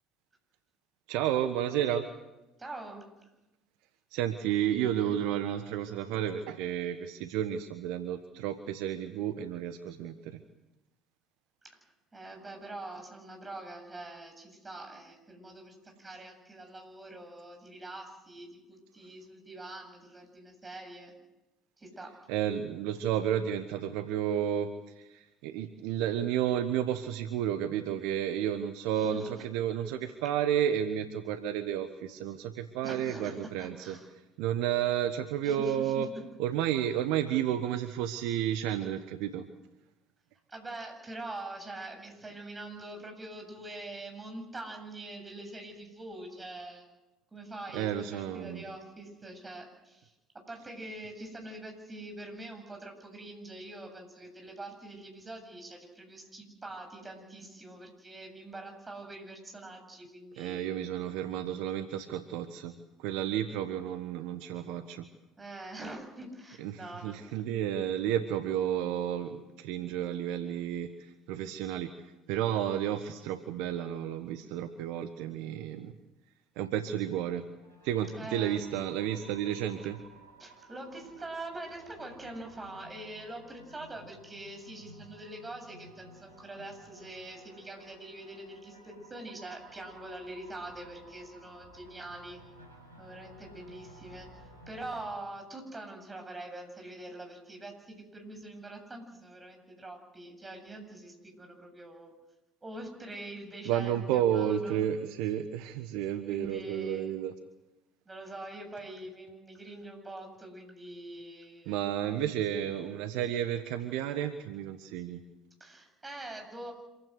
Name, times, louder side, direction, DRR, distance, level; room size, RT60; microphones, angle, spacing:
voice 1, 1.1-2.1 4.1-10.4 22.3-34.0 34.4-36.1 36.4-39.4 47.7-48.6 60.4-62.7 63.0-65.1 66.6-71.9 72.3-75.9 76.6-77.5 77.8-80.0 103.6-107.3 111.6-115.2, right 10 dB, 65° right, 9 dB, 1.3 m, -31 dB
voice 2, 2.6-3.0 11.6-11.8 12.1-21.1 21.8-22.1 29.0-29.5 32.8-34.1 35.4-36.2 40.5-46.9 47.3-50.1 50.5-60.7 65.4-67.4 78.1-78.8 80.4-92.4 93.0-94.3 94.7-102.1 102.6-104.9 106.3-107.2 108.1-111.9 115.6-116.7, right 2 dB, 20° right, 4 dB, 7.9 m, -44 dB
sound 1, 77.6-95.2, right 1 dB, 85° right, 6.3 m, -55 dB
27.0 x 16.0 x 8.1 m, 0.99 s
figure-of-eight pair, 60°, 0 cm